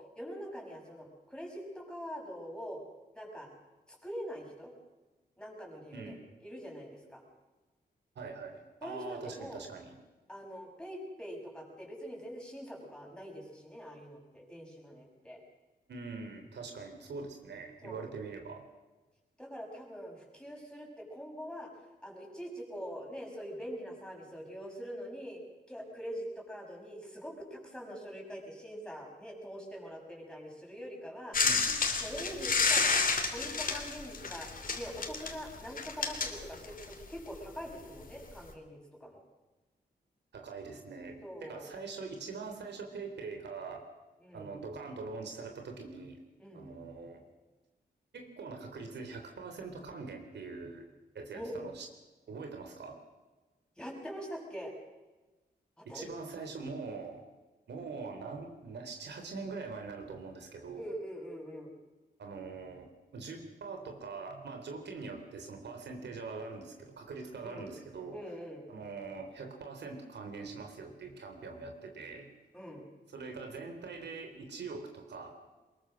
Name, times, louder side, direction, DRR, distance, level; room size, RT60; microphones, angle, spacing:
voice 1, 0.0-2.8 3.1-3.5 3.9-4.7 5.4-6.1 6.4-7.2 8.8-9.6 10.3-15.4 17.8-18.1 19.4-21.7 22.0-25.4 25.7-31.4 32.0-33.0 33.3-34.5 34.7-39.2 41.2-41.7 44.2-44.5 46.4-46.7 51.3-51.6 53.8-54.7 55.8-56.0 60.8-61.7 67.4-67.7 68.1-68.6 72.5-72.8, equal, 5° left, -1 dB, 6.5 m, -44 dB
voice 2, 8.2-10.0 15.9-18.6 31.4-31.8 40.3-43.8 44.3-46.2 46.5-47.2 48.1-50.9 51.1-51.9 52.3-53.0 55.9-57.2 57.7-60.9 62.2-68.2 68.7-72.3 73.1-75.5, right 4 dB, 80° right, 4 dB, 3.7 m, -43 dB
sound 1, 31.3-37.0 38.0-38.1, left 4 dB, 55° left, 3.0 m, -30 dB
23.0 x 21.5 x 6.4 m, 1.2 s
wide cardioid pair, 120°, 18 cm